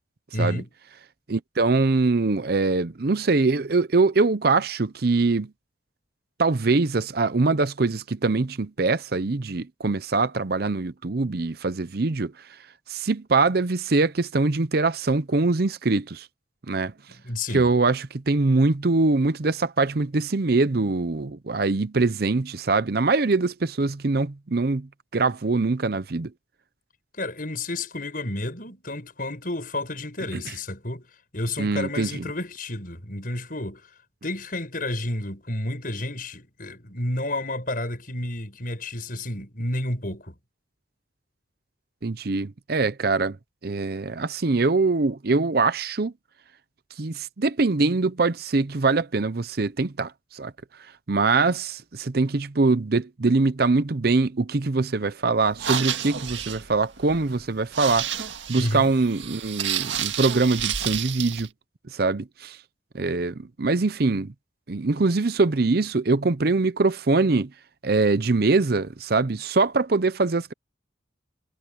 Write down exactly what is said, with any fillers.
Uhum. sabe? Então, é, não sei, eu, eu, eu acho que talvez as- a- uma das coisas que também te impeça aí de começar a trabalhar no YouTube e fazer vídeo, se pá, deve ser a questão de interação com os inscritos, né? Que Sim. eu acho que tem muito, muito dessa parte, muito desse medo aí presente, sabe? Na maioria das pessoas que não, não gravou nunca na vida. Cara, eu não sei se comigo é medo, tanto quanto falta de interesse, sacou? Eu sou um Hum, cara mais entendi. introvertido. Então, tipo, ter que ficar interagindo com muita gente eh, não é uma parada que me, que me atiça, assim, nem um pouco. Entendi. É, cara, é, assim, eu, eu acho que, s- dependendo, pode ser que vale a pena você tentar, saca? Mas você tem que, tipo, de- delimitar muito bem o que que você vai falar, sobre o que que você vai falar, como você vai falar, buscar um, um, um programa de edição de vídeo, sabe? É, mas enfim, inclusive sobre isso, eu comprei um microfone, é, de mesa, sabe? Só para poder fazer as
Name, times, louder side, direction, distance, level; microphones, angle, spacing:
voice 1, 0.3-0.7 17.1-17.7 27.2-31.1 31.3-33.9 34.2-40.3 58.6-58.9, left 1 dB, 45° left, 6.9 m, -31 dB
voice 2, 1.3-5.5 6.4-12.3 12.9-16.3 16.7-16.9 17.5-26.3 31.6-32.1 42.0-43.4 43.6-46.1 47.0-50.5 51.1-58.1 58.5-61.5 61.9-62.6 62.9-64.3 64.7-67.5 67.8-70.5, right 3 dB, 50° right, 0.7 m, -23 dB
sound 1, 55.5-61.5, right 9 dB, 75° right, 1.9 m, -30 dB
head